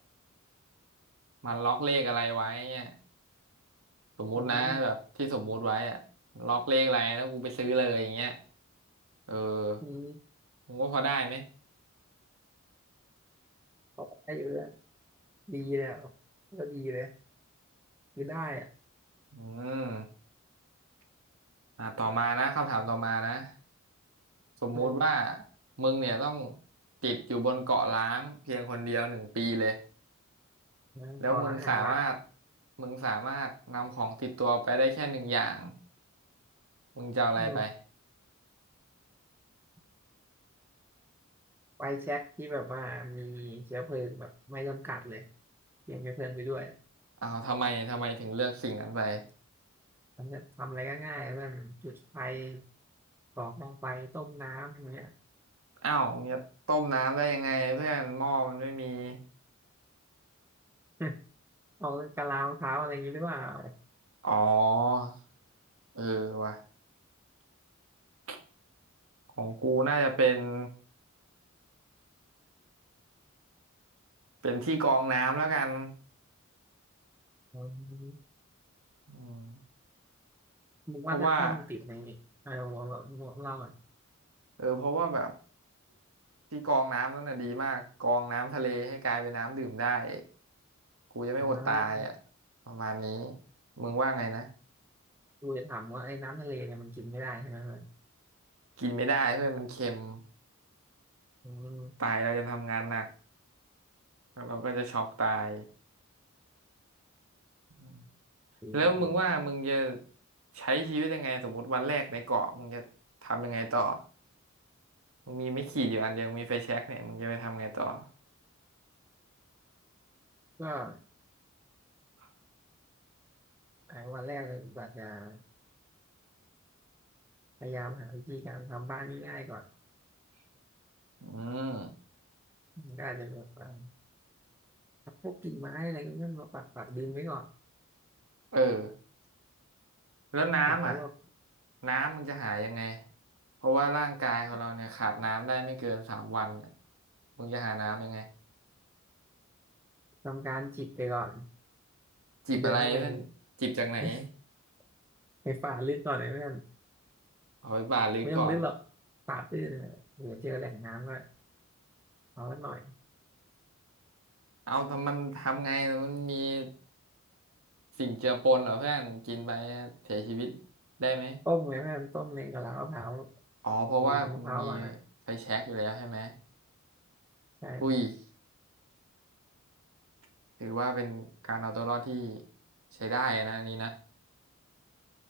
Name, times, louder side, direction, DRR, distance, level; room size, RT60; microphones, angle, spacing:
voice 1, 1.4-2.9 4.2-6.0 6.3-8.3 9.3-9.8 10.7-11.4 19.3-20.1 21.8-23.5 24.6-25.4 25.8-26.5 27.0-29.8 31.2-32.1 32.8-35.7 37.0-37.7 47.2-49.2 55.8-56.4 56.7-59.2 64.2-65.1 66.0-66.6 68.3-68.4 69.4-70.7 74.4-75.9 79.1-79.6 81.1-81.5 84.6-85.3 86.5-90.2 91.1-92.1 92.7-93.3 93.8-94.5 98.8-100.2 102.0-103.1 104.4-105.6 107.8-108.1 108.7-110.0 110.6-112.8 113.2-114.0 115.3-118.1 131.2-131.9 138.5-138.9 140.3-141.0 141.8-143.0 143.6-146.7 147.4-148.3 152.5-153.2 153.6-154.3 157.6-158.6 164.7-166.7 168.0-170.6 171.0-171.4 173.6-174.9 175.3-176.3 177.8-178.1 180.6-182.4 183.0-183.9, right 3 dB, 80° right, 5 dB, 1.6 m, -30 dB
voice 2, 4.4-4.8 9.8-10.2 14.0-14.7 15.5-16.1 16.5-17.1 18.2-18.7 24.7-25.0 30.9-32.0 37.4-37.7 41.8-45.3 45.9-46.8 50.2-52.6 53.4-55.1 61.0-61.2 61.8-63.7 77.5-78.2 80.9-82.2 82.5-83.7 91.4-92.1 95.4-97.9 101.4-102.0 108.6-109.1 120.6-121.0 123.9-125.4 127.6-129.7 132.8-133.9 135.2-137.5 140.7-141.1 150.2-151.5 152.5-153.2 154.0-154.2 155.4-156.6 158.2-158.7 159.3-161.3 162.4-163.0 171.5-173.3 174.0-175.0 177.6-178.0, equal, 10° right, 5 dB, 0.8 m, -37 dB
6.6 x 5.8 x 5.5 m, 0.38 s
head